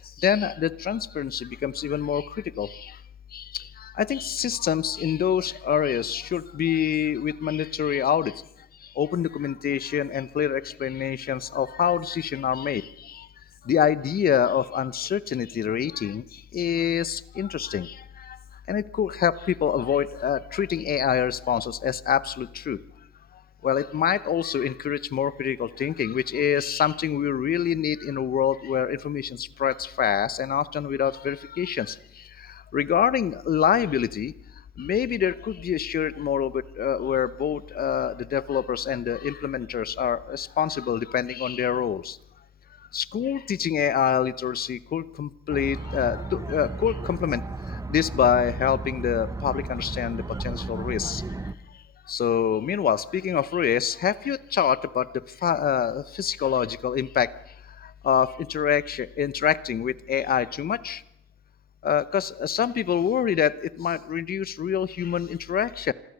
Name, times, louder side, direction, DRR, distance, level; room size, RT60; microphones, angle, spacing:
voice 1, 0.2-3.0 3.3-8.3 9.0-13.3 13.7-16.2 16.5-18.4 18.7-22.8 23.6-32.0 32.7-34.3 34.8-42.2 42.9-47.4 47.9-51.2 52.1-55.1 55.4-57.3 58.0-61.0 61.8-65.9, left 8 dB, 50° left, 18 dB, 0.8 m, -26 dB
sound 1, 45.5-51.5, right 3 dB, 15° right, 0.9 m, -34 dB
26.5 x 14.5 x 6.7 m, 0.84 s
cardioid pair, 90°, 20 cm